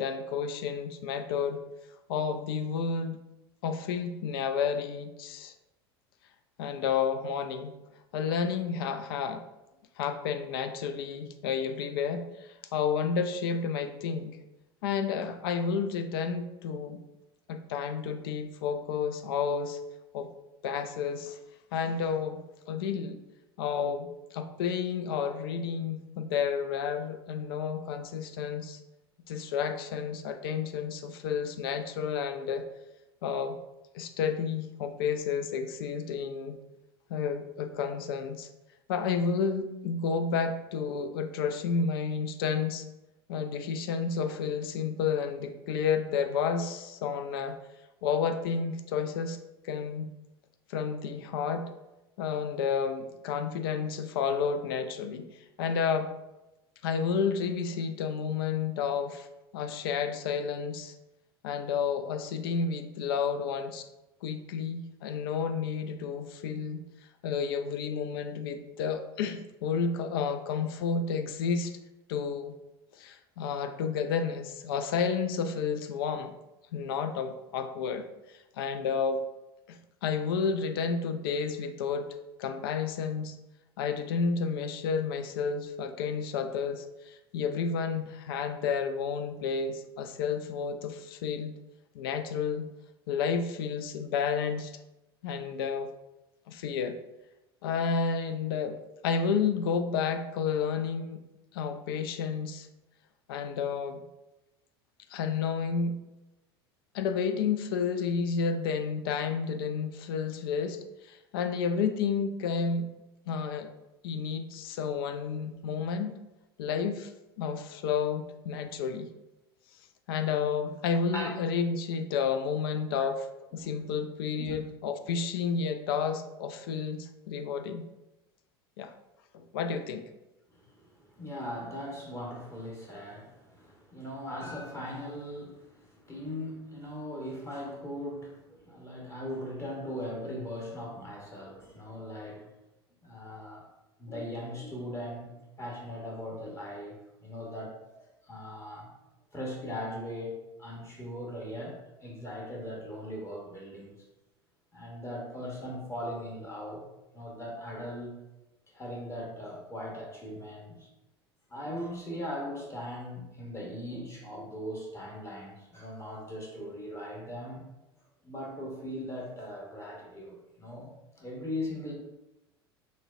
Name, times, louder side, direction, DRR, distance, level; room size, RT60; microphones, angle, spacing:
voice 1, 0.0-1.6 2.1-3.2 3.6-5.5 6.6-7.7 8.1-9.4 10.0-14.4 14.8-17.0 17.5-19.8 20.1-20.3 20.6-21.4 21.7-23.2 23.6-28.8 29.3-32.7 33.2-33.6 33.9-36.6 37.1-38.5 38.9-42.9 43.3-47.6 48.0-49.4 49.6-50.1 50.7-51.7 52.2-55.3 55.6-56.1 56.8-59.3 59.5-60.9 61.4-63.9 64.2-66.9 67.2-71.7 72.1-72.6 72.9-76.3 76.7-79.2 79.7-82.1 82.4-83.4 83.8-91.6 91.9-92.7 93.1-94.7 95.2-95.9 96.5-97.0 97.6-98.8 99.0-101.2 101.5-102.7 103.3-104.0 105.1-106.0 106.9-113.0 113.3-113.7 114.0-116.1 116.6-117.1 117.4-119.1 120.1-123.2 123.5-127.9 128.8-128.9 129.3-130.1, left 6 dB, 65° left, 8 dB, 0.4 m, -31 dB
voice 2, 130.5-142.5 143.0-143.7 144.0-148.9 149.3-154.0 154.7-156.9 157.1-158.1 158.7-160.9 161.5-167.6 168.2-171.9, left 1 dB, 20° left, -1 dB, 1.0 m, -39 dB
6.1 x 2.1 x 2.5 m, 0.98 s
figure-of-eight pair, 75°, 13 cm